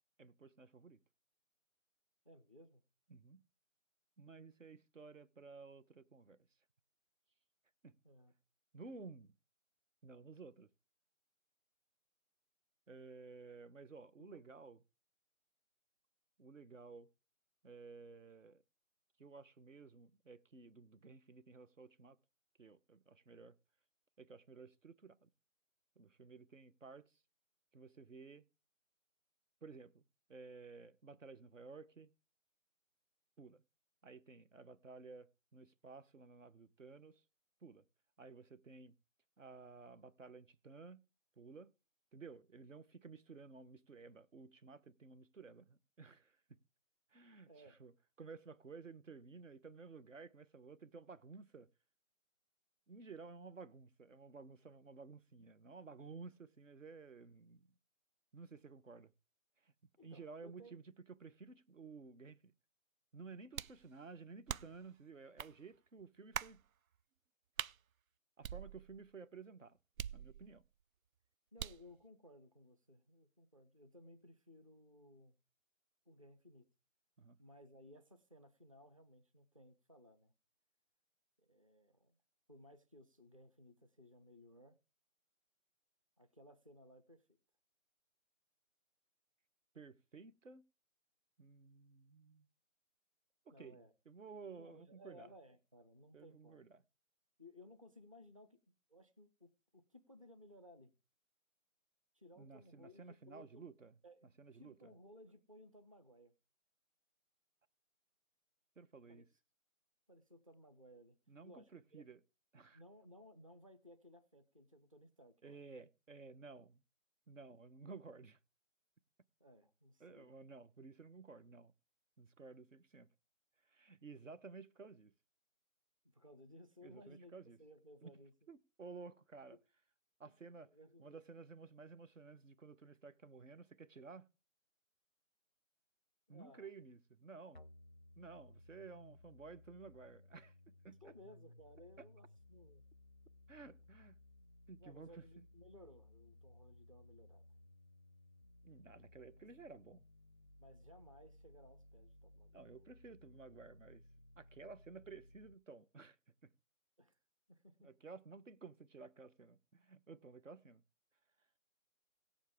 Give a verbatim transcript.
É meu personagem favorito. É mesmo? Uhum. Mas isso é história para outra conversa. É. No um, não nos outros. É, mas ó, o legal, o legal é, que eu acho mesmo é que do, do Guerra Infinita em relação ao Ultimato, que eu, eu acho melhor, é que eu acho melhor estruturado. O filme ele tem partes que você vê, por exemplo, é, Batalha de Nova York, pula. Aí tem a batalha no espaço, lá na nave do Thanos, pula. Aí você tem a batalha em Titã, pula. Entendeu? Ele não fica misturando uma mistureba. O Ultimato ele tem uma mistureba. É. Tipo, começa uma coisa e não termina, e tá no mesmo lugar, e começa outra, e tem uma bagunça. Em geral é uma bagunça. É uma bagunça, uma baguncinha. Não uma bagunça, assim, mas é. Não sei se você concorda. Então, em geral é o motivo de porque eu prefiro o Guerra Infinita. Não é nem pelos personagens, não é nem pelo Thanos, entendeu? É, é o jeito que o filme foi. A forma que o filme foi apresentado, na minha opinião. Não, eu concordo com você. Eu concordo. Eu também prefiro o Guerra Infinita. Uhum. Mas aí essa cena final realmente não tem o que falar, né? É, por mais que o Guerra Infinita seja melhor, aquela cena lá é perfeita. Perfeita? Hum... Ok, é. eu, vou, eu vou concordar. Ela é, cara, não eu tem vou concordar. Eu, eu não consigo imaginar o que. Eu acho que o, o que poderia melhorar ali. Tirar um na, na cena final de luta? É, na cena de luta? Tira um Holland e põe um Tobey Maguire. Você não falou Parece, isso. Pareceu o Tobey Maguire ali. Não Lógico, que eu prefira. Não, não, não vai ter aquele afeto que a gente tinha com o Tony Stark. É, é, não. Não, eu não concordo. É, não sei. Eu, não, por isso eu não concordo, não. Discordo cem por cento. E exatamente por causa disso. Por causa disso? Exatamente por causa disso. Ô, louco, cara. A cena, uma das cenas emo- mais emocionantes de quando o Tony Stark tá morrendo, você quer tirar? Não ah. creio nisso. Não. Não, você é um fanboy do Tobey Maguire. Isso mesmo, cara. Eu assumo. Que não, bom que você... melhorou. O Tom Holland deu uma melhorada. Ah, naquela época ele já era bom. Mas jamais chegará aos pés de Tobey Maguire. Não, eu prefiro o Tobey Maguire, mas aquela cena precisa do Tom. Aquela, não tem como você tirar aquela cena. O Tom daquela cena.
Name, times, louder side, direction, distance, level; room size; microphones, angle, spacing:
voice 1, 0.2-1.0 3.1-3.4 4.2-6.5 7.8-7.9 8.7-9.3 10.0-10.7 12.9-14.8 16.4-17.1 17.6-18.6 19.2-22.2 22.6-23.6 24.2-25.3 26.0-27.2 27.7-28.4 29.6-32.1 33.4-33.6 34.0-37.2 37.6-37.8 38.2-38.9 39.4-41.0 41.4-41.7 42.1-46.6 47.1-47.9 48.2-51.7 52.9-57.7 58.3-59.1 59.6-59.7 60.0-62.5 63.1-66.6 68.4-69.8 70.1-70.6 77.2-77.4 89.7-90.6 91.4-92.5 93.4-95.3 96.1-96.8 102.4-104.0 104.4-104.9 108.8-109.3 111.3-112.2 112.5-112.8 115.4-116.8 117.3-118.4 120.0-121.7 122.2-123.1 123.6-125.1 126.8-127.6 128.0-128.1 128.5-129.6 130.2-130.7 131.0-134.3 136.3-137.7 138.2-141.1 142.0-142.1 143.5-144.2 144.7-145.5 148.6-150.0 152.5-154.0 154.4-156.2 156.4-156.5 157.8-160.8, right 4 dB, 65° right, 1.0 m, -54 dB
voice 2, 2.2-2.8 8.0-8.3 14.2-14.4 47.5-47.8 60.0-60.7 71.5-75.3 76.1-76.6 77.4-80.3 81.4-82.1 82.5-84.8 86.2-87.3 93.5-93.9 94.6-96.6 97.4-98.6 98.9-100.9 102.1-103.6 104.0-106.3 109.1-109.2 110.1-111.2 111.4-112.0 112.7-115.6 119.4-120.3 126.1-127.3 127.6-128.3 130.7-131.2 136.3-136.7 141.0-142.8 144.8-147.4 149.4-149.5 150.6-152.6 157.0-157.2 157.5-157.9, left 1 dB, 25° right, 0.7 m, -60 dB
sound 1, 63.5-63.8 64.5-64.9 65.4-65.5 66.3-66.6 67.6-67.8 68.4-69.1 70.0-70.7 71.6-71.9, right 8 dB, 90° right, 0.6 m, -43 dB
sound 2, 137.5-155.5, left 1 dB, 35° left, 0.4 m, -61 dB
17.5 x 7.3 x 3.5 m
figure-of-eight pair, 170°, 40 cm